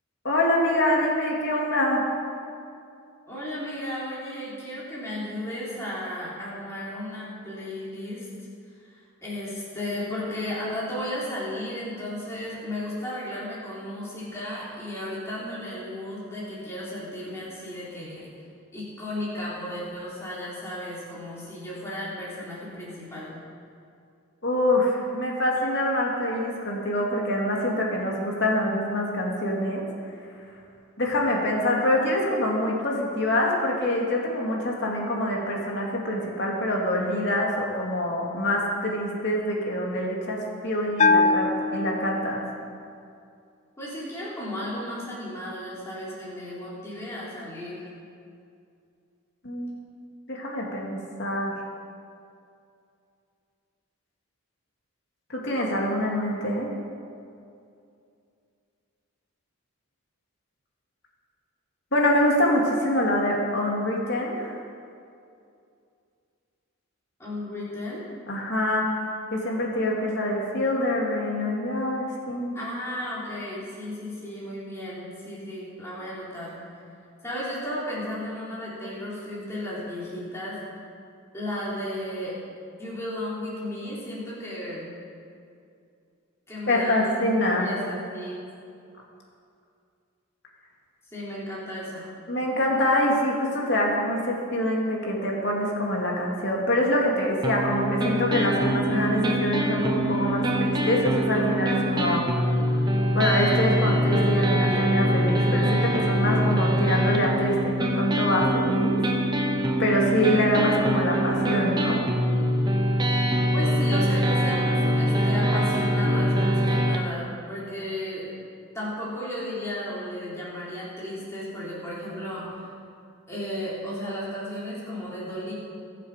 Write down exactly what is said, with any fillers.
Hola amiga, dime qué onda. Hola amiga, oye, quiero que me ayudes a armar una playlist, este, porque al rato voy a salir, entonces me gusta arreglarme con música y ahorita ando en el mood de que quiero sentirme así de que icónica, poderosa, ya sabes, como si yo fuera el personaje principal. Uf, me fascina armar playlists contigo porque además siento que nos gustan las mismas canciones. Déjame pensar, pero quieres como muy positivas porque yo tengo muchas también como de personaje principal, pero dolidas o como más tristes de que donde le echas feeling y la, car- y la cantas. Pues sí, quiero como algo más animado, ya sabes, que me motive a salir. Mm, Déjame pensar. ¿Tú tienes alguna en mente? Bueno, me gusta muchísimo la de Unwritten. Unwritten. Ajá, que siempre te digo que es la de Feel the Rain on Your Skin. Ah, ok, sí, sí, sí, muy bien, sí, sí, la voy a anotar. Sabes, yo estaba pensando en una de Taylor Swift de las viejitas, la de You Belong With Me, siento que, que me Me dan fascina. vibes así. Sí, me encanta esa. Me encanta y sí, justo te da como ese feeling de que te pones como en la canción. Pero es lo que te decía, como que siento que las que más me dan ese feeling son como un poco más tristes. O sea, al final es como, bueno, esto es como triste y al final termina feliz, pero siento que son más como tirándole a triste y no tanto a feliz. Pero sí le agarras como la pasión, ¿no? Pues sí, o sea, que sean este apasionadas más que nada, porque tampoco yo diría o le llamaría tristes, porque por ejemplo, eh, o sea, las canciones como de Dolly.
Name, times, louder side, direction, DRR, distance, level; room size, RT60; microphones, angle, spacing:
voice 1, 0.2-2.0 24.4-29.9 31.0-42.4 49.4-49.7 50.3-51.5 55.3-56.7 61.9-64.5 68.3-68.9 69.3-72.6 86.7-87.7 92.3-102.5 103.1-109.0 109.8-112.0, left 1 dB, 55° left, -2 dB, 2.4 m, -25 dB
voice 2, 3.3-8.3 8.9-18.3 18.7-23.4 43.8-47.9 67.2-68.0 72.6-76.6 77.2-80.6 81.3-82.3 82.7-84.9 86.5-88.5 91.1-92.1 113.5-118.3 118.7-122.7 123.3-125.5, left 1 dB, 15° left, -8 dB, 3.6 m, -34 dB
Bell, 41.0-42.6, left 3 dB, 30° left, 0.5 m, -22 dB
sound 1, 97.4-117.0, equal, 20° right, 0.9 m, -24 dB
22.5 x 7.6 x 5.1 m, 2.5 s
head